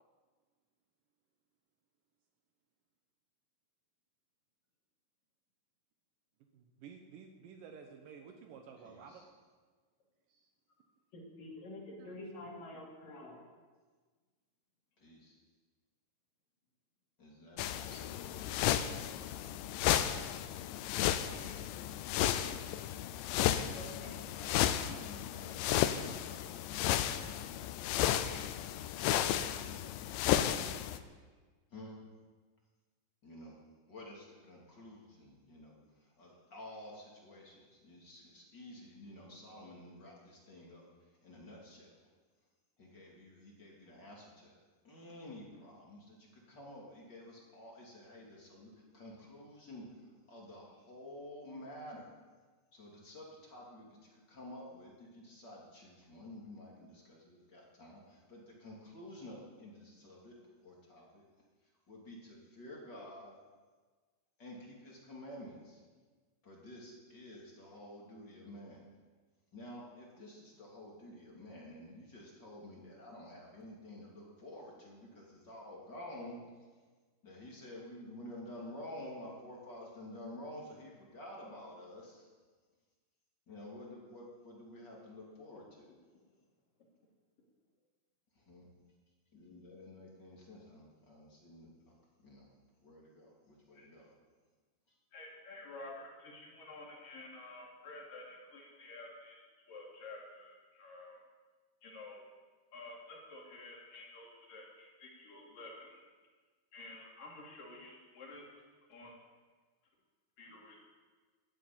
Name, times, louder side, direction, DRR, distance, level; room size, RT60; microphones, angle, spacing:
voice 1, 6.5-9.2 10.3-10.5 12.0-12.2, right 6 dB, 85° right, 4 dB, 1.9 m, -53 dB
voice 2, 8.8-9.2 15.0-15.4 17.2-19.2 23.5-26.5 31.7-32.0 33.2-33.5 33.9-35.8 36.2-40.8 41.2-41.9 42.8-44.5 44.8-49.8 50.3-52.1 52.7-60.3 60.6-61.2 61.9-63.3 64.4-65.8 66.4-68.8 69.5-76.4 77.2-82.3 83.5-85.8 88.5-88.7 89.3-91.9 92.2-92.5 92.8-94.1, left 1 dB, 25° left, -3 dB, 2.9 m, -51 dB
voice 3, 11.1-13.4 21.2-21.7 23.5-24.2 27.9-28.5 85.5-85.6 93.7-93.9 95.1-101.2 101.8-102.2 102.7-106.0 106.7-108.5 108.9-109.2 110.4-110.8, left 2 dB, 50° left, -2 dB, 4.1 m, -50 dB
sound 1, 17.6-31.0, left 11 dB, 80° left, 2.8 m, -33 dB
13.0 x 10.5 x 8.7 m, 1.4 s
omnidirectional pair, 5.4 m